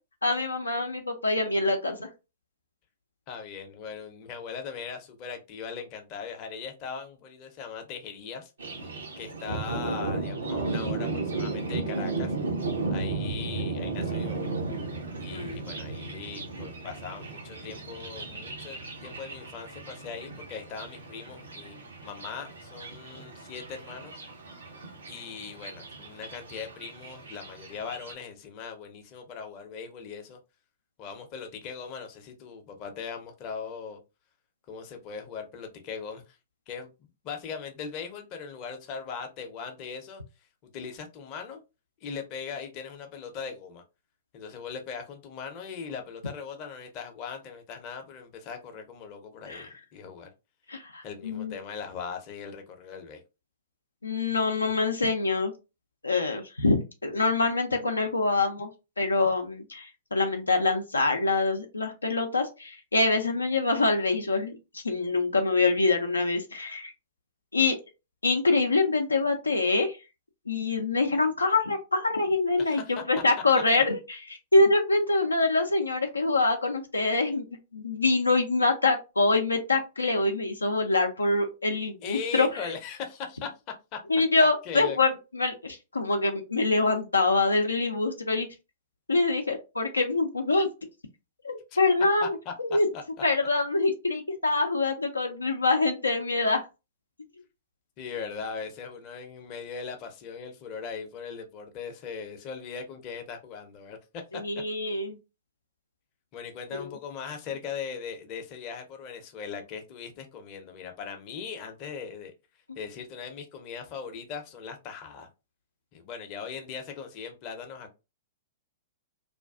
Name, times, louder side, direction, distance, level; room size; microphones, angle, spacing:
voice 1, 0.2-2.1 15.3-15.6 49.5-49.7 50.7-51.6 54.0-55.5 56.0-58.7 59.0-66.9 67.5-67.8 68.2-70.0 70.5-74.2 74.5-77.4 77.7-82.7 84.1-88.5 89.1-90.7 91.4-92.9 93.2-96.6 104.3-105.2 106.7-106.9, left 3 dB, 80° left, 0.4 m, -25 dB
voice 2, 3.3-8.5 9.2-12.4 12.9-14.5 15.2-24.2 25.1-30.4 31.0-34.0 34.7-36.4 36.7-40.2 40.6-41.6 42.0-43.8 44.3-50.3 51.0-53.2 72.6-73.0 82.0-83.5 83.9-84.0 84.6-85.0 91.7-91.8 92.2-92.3 98.0-104.0 106.3-112.3 112.8-115.3 115.9-117.9, left 6 dB, 35° left, 0.6 m, -39 dB
Thunder, 8.6-28.1, right 3 dB, 75° right, 0.7 m, -35 dB
2.4 x 2.3 x 2.3 m
figure-of-eight pair, 110°, 0 cm